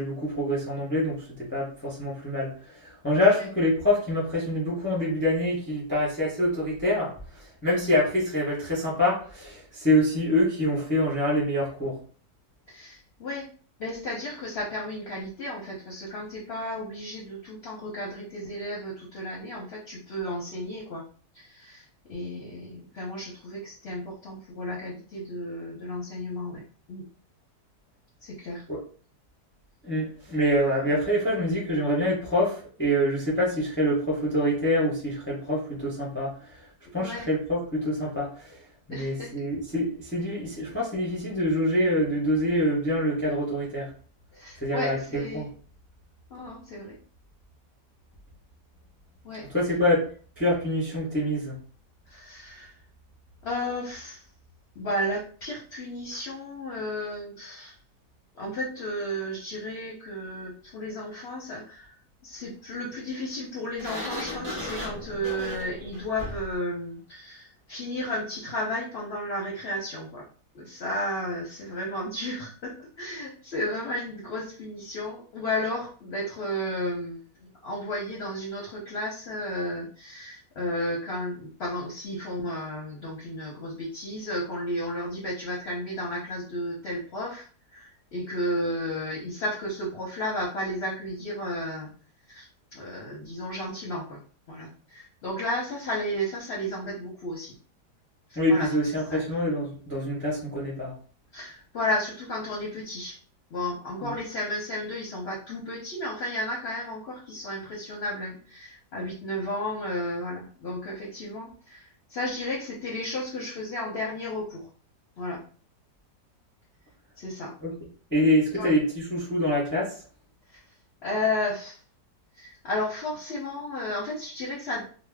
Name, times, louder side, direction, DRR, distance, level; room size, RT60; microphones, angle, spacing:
voice 1, 0.0-2.5 2.8-7.1 7.6-12.0 28.7-28.8 29.8-36.6 36.9-38.6 38.9-43.9 44.6-45.5 49.5-50.1 50.4-51.6 98.4-100.9 104.0-104.1 117.6-117.7 118.1-119.9, left 1 dB, 15° left, -6 dB, 0.4 m, -25 dB
voice 2, 12.7-13.5 13.8-21.0 21.3-27.0 28.2-28.6 30.8-30.9 36.9-37.3 38.9-39.3 44.3-45.4 46.3-47.0 49.2-49.4 52.1-52.8 53.4-54.2 54.7-57.7 58.3-62.0 62.2-70.2 70.5-87.4 87.7-91.9 92.3-94.2 94.5-97.6 98.3-99.2 101.3-103.2 103.5-114.7 115.2-115.4 117.2-117.5 118.5-118.7 120.5-120.6 121.0-121.8 122.3-124.9, left 1 dB, 55° left, -3 dB, 0.7 m, -33 dB
Sliding door, 63.8-66.6, left 1 dB, 25° right, 0.8 m, -35 dB
2.7 x 2.1 x 3.3 m, 0.43 s
omnidirectional pair, 1.8 m